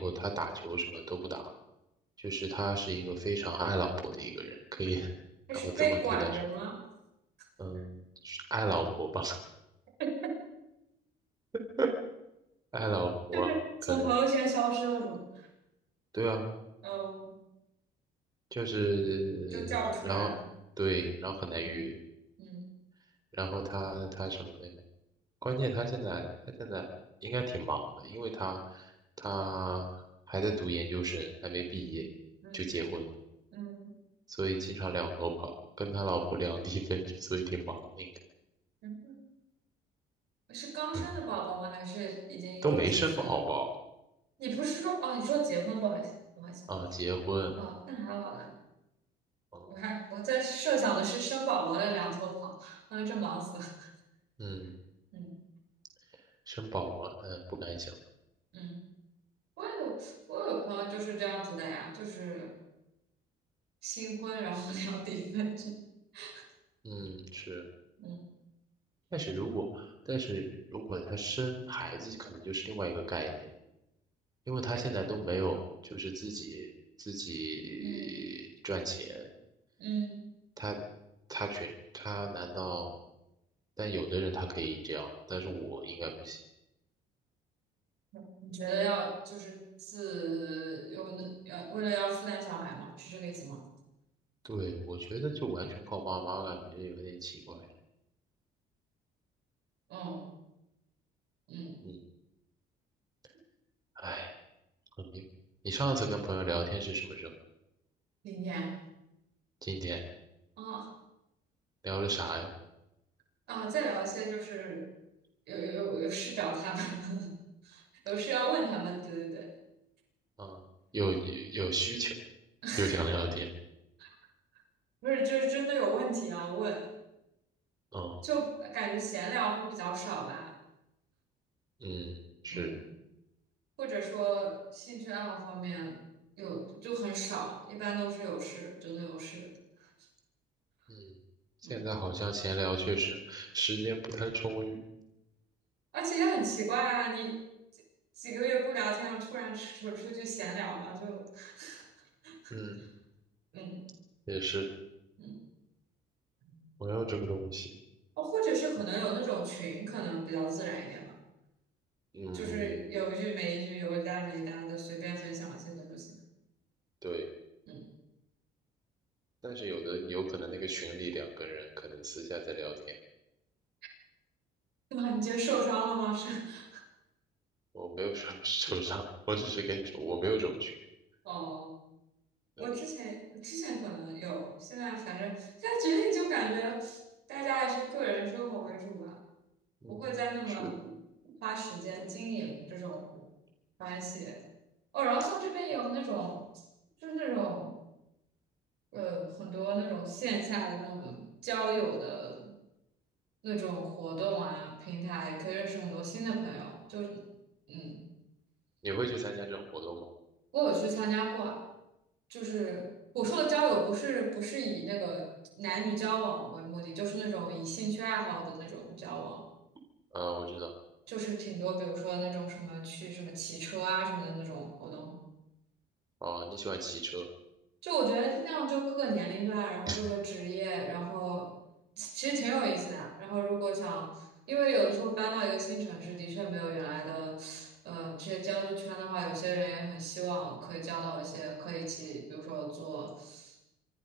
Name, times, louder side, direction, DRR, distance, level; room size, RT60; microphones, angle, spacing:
voice 1, 0.0-1.5 2.2-5.1 5.5-6.3 7.6-9.4 11.8-11.9 12.7-13.5 13.9-14.0 16.1-16.5 18.5-20.3 20.8-22.0 23.3-24.8 25.4-26.8 27.2-28.9 29.2-32.1 32.5-33.1 34.3-35.5 35.8-38.1 40.9-41.1 42.6-43.7 46.7-47.5 49.5-49.7 54.4-54.7 56.5-57.9 66.8-67.7 69.1-73.5 74.5-76.7 77.0-79.3 80.6-80.8 81.3-83.0 83.8-86.4 94.4-97.7 101.8-102.0 104.0-104.4 105.0-105.2 105.6-107.3 109.6-110.0 111.8-112.5 120.4-120.6 120.9-122.1 122.7-123.5 127.9-128.2 131.8-132.7 140.9-141.1 141.6-144.8 152.5-152.8 154.3-154.7 156.8-157.8 162.1-163.0 167.0-167.3 169.4-173.0 177.7-180.8 182.6-182.8 189.8-190.2 190.5-190.8 208.8-210.1 220.1-220.7 226.2-227.3 229.9-230.0, right 3 dB, 25° right, 4 dB, 3.9 m, -35 dB
voice 2, 5.5-6.8 10.0-10.4 13.3-15.5 16.8-17.4 19.5-20.4 21.5-21.7 22.4-22.7 31.7-31.9 32.4-32.7 33.5-33.9 38.8-39.2 40.5-43.3 44.4-46.8 47.6-48.6 49.7-53.9 55.1-55.3 58.5-58.9 59.6-62.6 63.8-65.8 66.1-66.5 68.0-68.3 74.7-74.9 77.8-78.3 79.8-80.3 88.1-93.6 99.9-100.3 101.5-101.8 108.2-108.7 110.6-111.0 113.5-114.9 115.5-117.4 117.6-119.5 122.6-123.0 124.0-124.1 125.0-126.9 128.2-130.5 132.5-132.8 133.8-136.0 136.4-139.5 141.6-141.8 145.9-147.4 148.2-151.9 152.2-152.9 153.5-153.8 155.2-155.4 156.5-156.6 158.2-161.2 162.3-166.2 167.7-167.9 170.5-170.6 174.9-176.8 181.3-181.7 182.6-187.0 187.3-189.2 189.9-191.0 191.4-193.2 193.8-194.4 194.9-196.6 197.0-197.8 198.9-202.5 203.4-207.2 207.7-208.0 210.5-211.6 212.3-212.9 213.1-215.3 215.6-219.4 221.1-225.2 227.8-231.5 232.0-243.6, right 6 dB, 80° right, 2 dB, 7.1 m, -35 dB
26.0 x 24.0 x 5.4 m, 0.89 s
cardioid pair, 110°, 17 cm